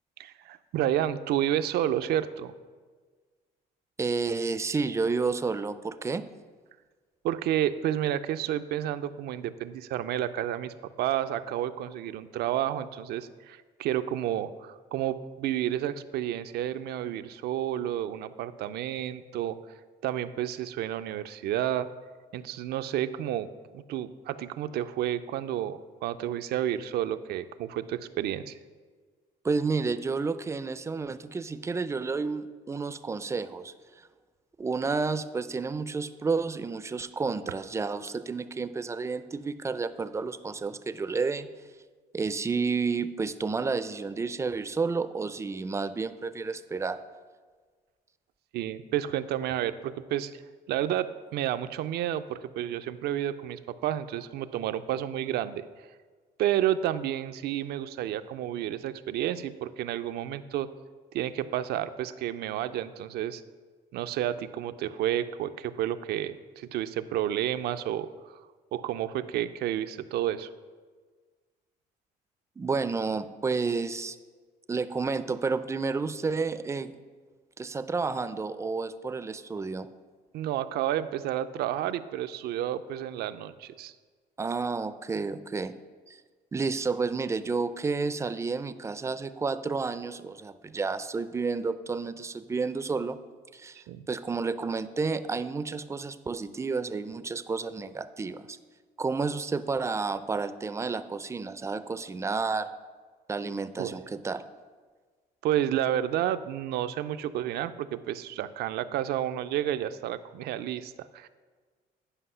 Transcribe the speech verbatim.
Brian, tú vives solo, ¿cierto? Eh, sí, yo vivo solo. ¿Por qué? Porque, pues mira que estoy pensando como independizarme de la casa de mis papás, acabo de conseguir un trabajo, entonces quiero como, como vivir esa experiencia de irme a vivir solo, un apartamento, también pues estoy en la universidad, entonces no sé cómo tú, a ti cómo te fue cuando, cuando te fuiste a vivir solo, ¿qué, cómo fue tu experiencia? Pues mire, yo lo que en este momento que si quiere, yo le doy un- unos consejos. Unas, pues tiene muchos pros y muchos contras. Ya usted tiene que empezar a identificar de acuerdo a los consejos que yo le dé, eh, si pues toma la decisión de irse a vivir solo o si más bien prefiere esperar. Sí, pues cuéntame a ver, porque pues la verdad me da mucho miedo porque pues yo siempre he vivido con mis papás, entonces como tomar un paso muy grande, pero también sí me gustaría como vivir esa experiencia y porque en algún momento tiene que pasar pues que me vaya, entonces no sé a ti cómo te fue, cu- qué fue lo que, si tuviste problemas o, o cómo fue que, que viviste todo eso. Bueno, pues le comento, pero primero usted eh, está trabajando o es por el estudio. No, acabo de empezar a trabajar y pero estudio pues en las noches. Ah, ok, ok. Listo, pues mire, yo que salí de mi casa hace cuatro años, o sea, pues ya estoy viviendo, actualmente estoy viviendo solo, pues Sí. como le comenté, hay muchas cosas positivas y hay muchas cosas negativas. ¿Cómo es usted para, para el tema de la cocina? ¿Sabe cocinar? ¿La alimentación qué tal? Pues la verdad, no sé mucho cocinar porque pues acá en la casa uno llega y ya está la comida lista.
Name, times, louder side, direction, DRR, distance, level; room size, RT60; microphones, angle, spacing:
voice 1, 0.2-2.5 7.2-19.6 20.0-21.9 22.3-23.5 23.7-28.6 48.5-50.3 50.7-55.6 56.4-60.7 61.1-63.4 63.9-68.4 68.7-70.5 80.3-83.9 93.9-94.1 103.8-104.0 105.4-111.3, right 11 dB, 70° right, 12 dB, 0.5 m, -30 dB
voice 2, 4.0-6.3 29.4-33.7 34.6-41.5 42.1-47.0 72.6-74.2 74.7-76.9 77.6-79.9 84.4-85.7 86.1-86.2 86.5-93.2 93.5-98.6 99.0-102.7 103.3-104.5, right 4 dB, 15° right, 13 dB, 0.4 m, -31 dB
10.0 x 5.4 x 5.5 m, 1.5 s
cardioid pair, 110°, 17 cm